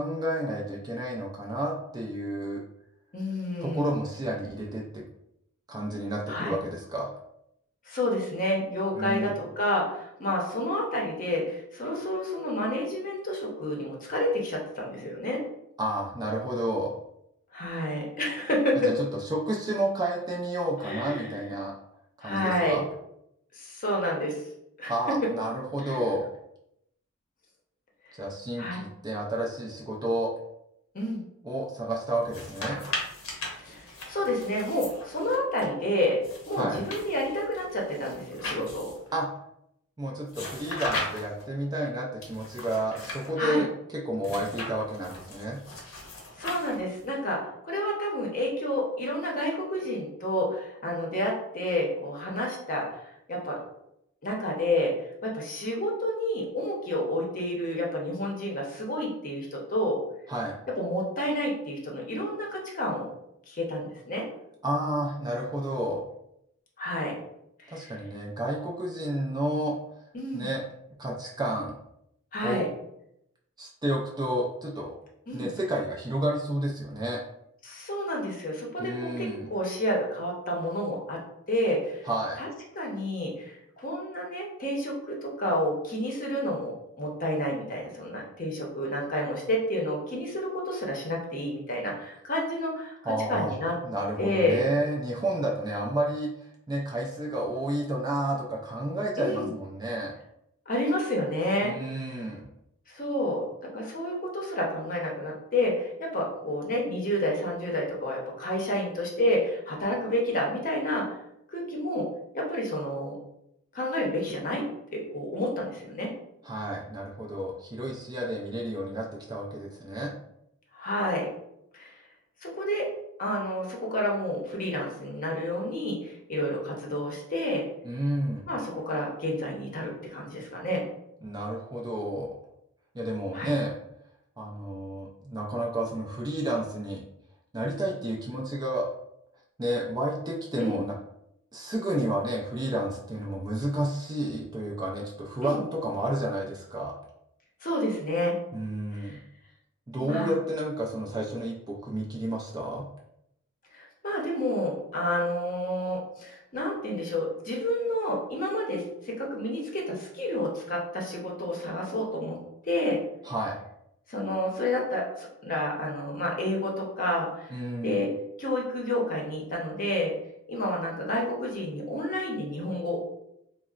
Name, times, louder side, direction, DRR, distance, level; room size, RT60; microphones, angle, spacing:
voice 1, 0.0-2.6 3.6-5.0 5.7-7.1 8.9-9.3 15.8-16.9 19.3-21.7 22.2-22.8 24.8-26.3 28.2-30.3 31.4-32.8 36.6-36.8 39.1-39.3 40.0-43.7 44.1-45.6 60.3-60.6 64.6-66.0 67.7-69.8 70.3-70.6 71.0-71.7 72.4-72.7 73.6-75.0 75.3-77.2 78.8-79.5 82.1-82.4 93.0-93.5 93.8-96.3 96.7-100.1 101.6-102.4 116.4-120.1 127.8-128.5 131.2-132.3 132.9-133.7 134.4-137.0 137.5-138.9 139.6-140.9 141.5-147.0 148.5-149.2 149.9-152.9 163.2-163.6 167.5-168.0, right 1 dB, 20° right, -2 dB, 0.3 m, -31 dB
voice 2, 3.1-3.9 6.3-6.6 7.9-15.4 17.5-18.9 20.8-21.4 22.2-22.8 23.5-24.5 24.8-25.2 25.8-26.1 28.1-28.2 28.6-28.8 30.9-31.2 33.6-38.9 43.4-43.6 46.4-53.6 54.2-55.0 55.2-60.0 60.7-63.1 63.5-64.2 66.8-67.2 67.6-67.9 70.1-70.5 72.3-72.7 75.3-75.5 77.6-81.2 81.5-82.1 82.4-82.5 82.7-86.7 87.0-93.8 94.2-94.7 99.2-99.5 100.7-101.8 102.0-102.1 102.9-111.2 111.5-112.1 112.3-113.2 113.7-116.1 120.7-121.3 121.7-121.9 122.4-122.9 123.2-127.7 128.5-130.8 133.3-133.5 140.6-140.8 145.4-145.6 147.6-148.4 148.9-149.2 150.0-150.4 153.7-162.4 162.6-163.0 164.1-167.5 167.8-168.1 168.4-170.1 170.5-173.0, left 1 dB, 40° left, -1 dB, 0.7 m, -30 dB
sound 1, 32.2-35.7 36.2-39.1 40.3-41.4 42.2-43.3 44.2-47.0, left 2 dB, 80° left, 0.7 m, -38 dB
3.9 x 2.0 x 2.4 m, 0.78 s
head